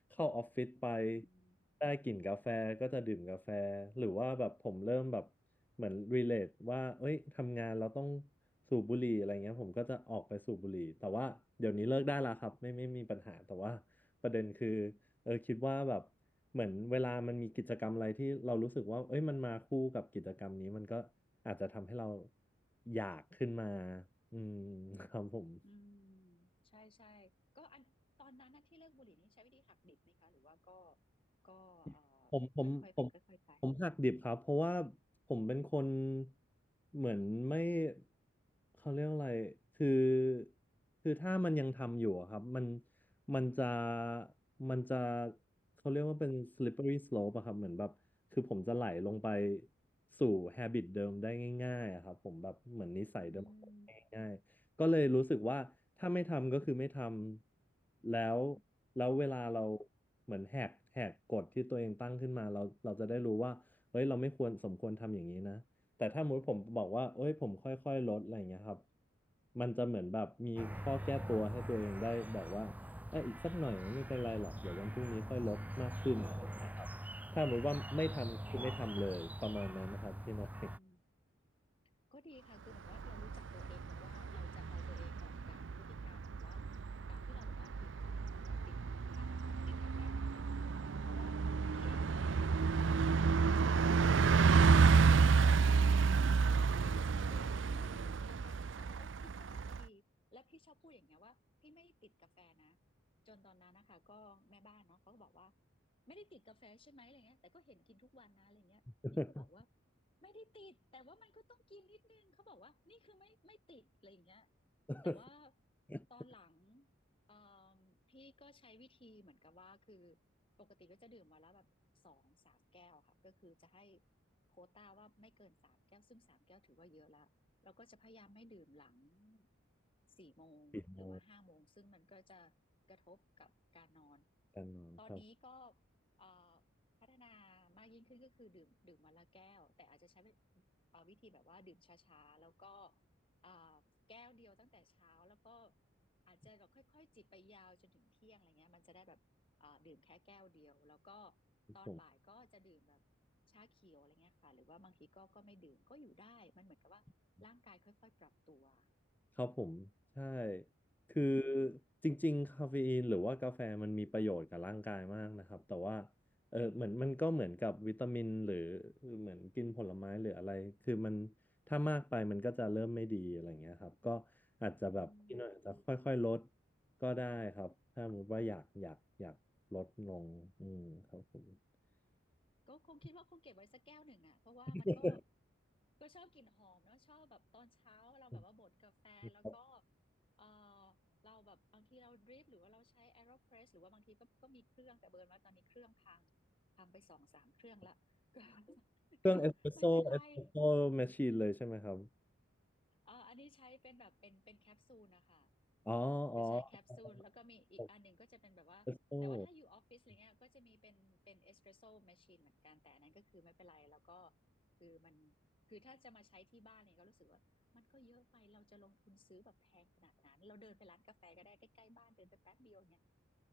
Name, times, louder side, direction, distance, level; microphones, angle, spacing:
voice 1, 0.1-1.3 1.8-5.3 5.8-8.3 8.7-13.8 14.2-15.0 15.3-16.1 16.5-21.1 21.4-22.3 22.9-24.0 24.3-25.6 32.3-33.1 33.6-34.9 35.3-36.3 36.9-38.0 38.8-40.5 41.0-42.8 43.3-44.3 44.6-45.4 45.8-47.9 48.3-49.6 50.1-53.4 54.1-54.4 54.8-55.7 56.0-57.4 58.0-58.6 59.0-59.8 60.3-63.6 63.9-65.6 66.0-68.8 69.5-72.7 73.1-76.9 77.3-80.5 109.0-109.4 114.9-115.2 115.9-116.0 130.7-131.2 134.6-135.2 151.9-152.0 159.4-159.9 160.2-160.6 161.1-166.1 166.5-171.3 171.7-174.2 174.6-176.5 177.0-179.4 179.7-181.4 184.7-185.2 189.4-189.5 199.2-199.5 199.8-200.2 200.5-202.1 205.9-206.6 207.8-207.9 208.9-209.5, left 1 dB, 10° left, 0.5 m, -38 dB
voice 2, 1.1-1.6 25.6-27.9 28.2-31.0 31.4-32.3 32.6-33.6 53.2-53.9 59.5-59.8 80.5-81.0 82.1-86.6 87.1-88.8 89.1-91.4 91.7-93.1 95.0-95.9 96.3-100.0 100.3-102.8 103.2-105.5 106.1-108.8 109.1-109.7 110.2-114.5 115.0-115.5 116.1-116.9 117.3-120.2 120.6-121.7 122.0-124.0 124.5-127.3 127.6-129.5 130.1-132.5 132.9-134.2 135.0-135.8 136.2-136.6 137.0-140.3 140.9-143.0 143.4-143.8 144.1-145.7 146.3-149.2 149.6-151.4 151.7-153.0 153.5-157.0 157.4-158.9 174.9-175.5 182.7-185.2 186.0-189.8 190.4-191.0 191.2-196.3 196.8-198.0 198.3-199.5 199.7-200.4 203.0-205.5 206.4-208.9 209.2-214.3 214.8-215.3 215.7-217.4 217.7-223.0, left 2 dB, 25° left, 6.6 m, -60 dB
sound 1, 70.6-80.8, equal, 10° right, 1.2 m, -44 dB
Bus, 82.8-99.9, right 5 dB, 65° right, 0.5 m, -31 dB
head